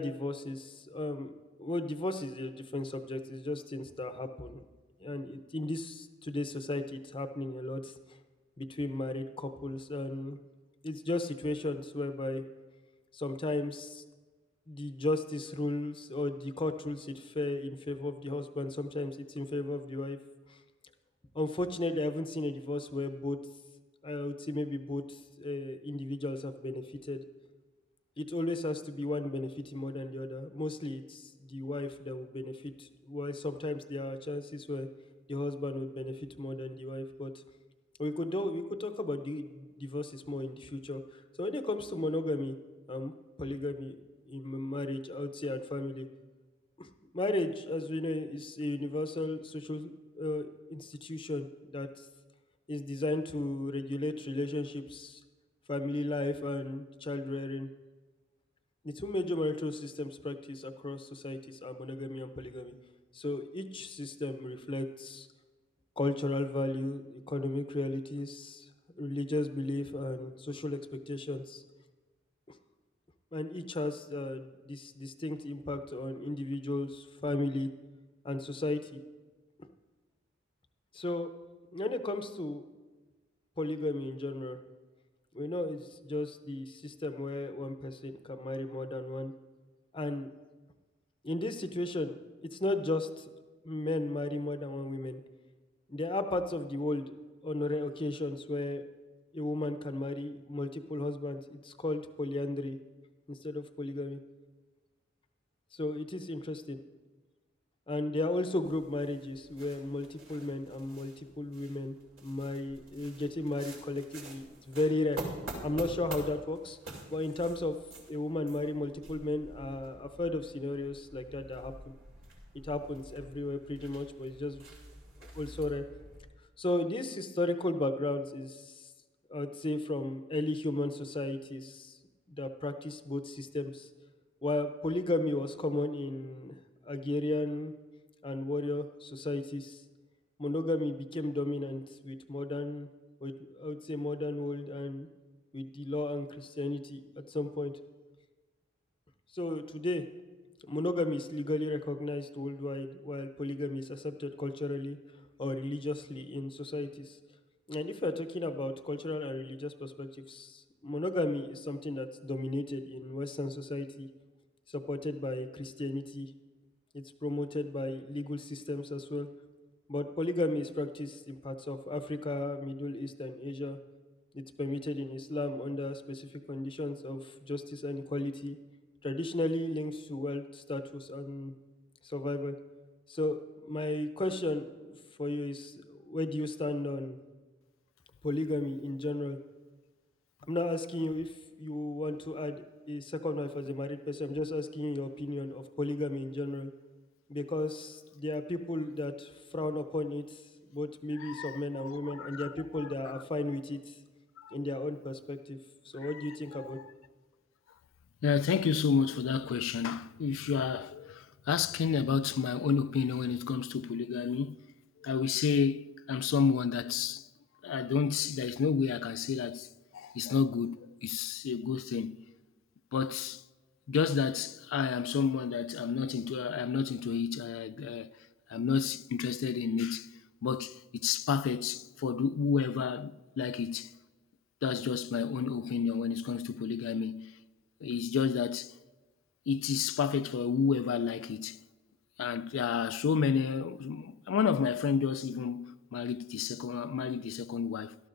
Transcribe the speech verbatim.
Divorces, um, well, divorce is a different subject. It's just things that happen, and it, in this today's society, it's happening a lot between married couples, and it's just situations whereby sometimes the justice rules or the court rules it fair in favor of the husband. Sometimes it's in favor of the wife. Unfortunately, I haven't seen a divorce where both, I would say maybe both uh, individuals have benefited. It always has to be one benefiting more than the other. Mostly it's the wife that will benefit, while sometimes there are chances where the husband will benefit more than the wife. But we could do, we could talk about the divorces more in the future. So when it comes to monogamy, um, polygamy in marriage, I would say, and family, marriage, as we know, is a universal social uh, institution that is designed to regulate relationships, family life, and child rearing. The two major marital systems practiced across societies are monogamy and polygamy. So each system reflects cultural value, economic realities, religious belief, and social expectations. And each has uh, this distinct impact on individuals, family, and society. So when it comes to polygamy in general, we know it's just the system where one person can marry more than one. And in this situation, it's not just men marry more than one woman. There are parts of the world on rare occasions where a woman can marry multiple husbands. It's called polyandry instead of polygamy. So it is interesting. And there are also group marriages where multiple men and multiple women marry, uh, getting married collectively. It's very rare. I'm not sure how that works. But in terms of a woman marrying multiple men, uh, I've heard of scenarios like that that happen. It happens everywhere pretty much, but it's just also rare. So these historical backgrounds is, I would say, from early human societies that practiced both systems. While polygamy was common in agrarian and warrior societies, monogamy became dominant with modern, with, I would say, modern world and with the law and Christianity at some point. So today, monogamy is legally recognized worldwide, while polygamy is accepted culturally or religiously in societies. And if you're talking about cultural and religious perspectives, monogamy is something that's dominated in Western society, supported by Christianity. It's promoted by legal systems as well. But polygamy is practiced in parts of Africa, Middle East, and Asia. It's permitted in Islam under specific conditions of justice and equality, traditionally linked to wealth, status, and survival. So my question for you is, where do you stand on polygamy in general? I'm not asking you if you want to add a second wife as a married person. I'm just asking you your opinion of polygamy in general, because there are people that frown upon it, both maybe some men and women, and there are people that are fine with it in their own perspective. So what do you think about it? Yeah, thank you so much for that question. If you are asking about my own opinion when it comes to polygamy, I will say I'm someone that I don't, there is no way I can say that it's not good, it's a good thing. But just that I am someone that I'm not into, I'm not into it, I, uh, I'm not interested in it, but it's perfect for the- whoever like it. That's just my own opinion when it comes to polygamy. It's just that it is perfect for whoever like it. And there are so many. One of my friends just even married the second married the second wife.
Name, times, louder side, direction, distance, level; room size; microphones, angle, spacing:
voice 1, 0.0-1.3 1.6-4.6 5.0-7.9 8.6-10.4 10.8-12.4 13.1-14.0 14.7-20.2 20.5-20.6 21.3-23.4 24.0-27.2 28.2-34.9 35.3-37.4 38.0-42.5 42.9-44.0 44.3-46.1 46.8-46.9 47.1-52.1 52.7-55.2 55.7-57.7 58.8-62.7 63.1-65.3 66.0-68.7 69.0-70.8 71.1-71.6 73.3-77.7 78.2-79.0 80.9-81.3 81.7-82.7 83.6-84.6 85.3-89.3 89.9-90.3 91.2-92.2 92.5-93.3 93.6-95.2 95.9-97.1 97.4-98.9 99.3-102.8 103.3-104.2 105.7-106.8 107.9-112.0 112.2-115.2 115.6-116.8 117.1-117.8 118.1-121.9 122.6-124.6 125.3-125.8 126.6-128.9 129.3-132.0 132.3-133.9 134.4-136.6 136.8-137.7 138.2-139.8 140.4-142.9 143.2-145.1 145.5-147.0 147.3-147.7 149.3-150.0 150.7-155.0 155.4-157.2 157.7-164.1 164.7-166.3 166.9-169.3 169.9-173.8 174.3-178.6 179.0-181.5 182.0-182.5 183.1-187.2 188.2-189.4 190.5-196.7 197.3-200.4 200.7-204.0 204.5-205.6 205.8-206.8, left 2 dB, 25° left, 0.6 m, -35 dB
sound 1, 108.6-126.3, right 1 dB, 85° right, 2.9 m, -47 dB
voice 2, 201.2-202.5 202.8-202.9 204.4-204.6 206.0-206.3 206.6-206.7 208.2-214.5 215.0-217.3 217.6-219.7 219.9-222.2 222.9-223.4 223.9-228.1 228.5-230.1 230.4-233.9 234.6-237.3 237.8-238.7 239.5-241.6 242.2-247.9, left 6 dB, 75° left, 0.3 m, -30 dB
18.5 x 12.5 x 2.6 m
head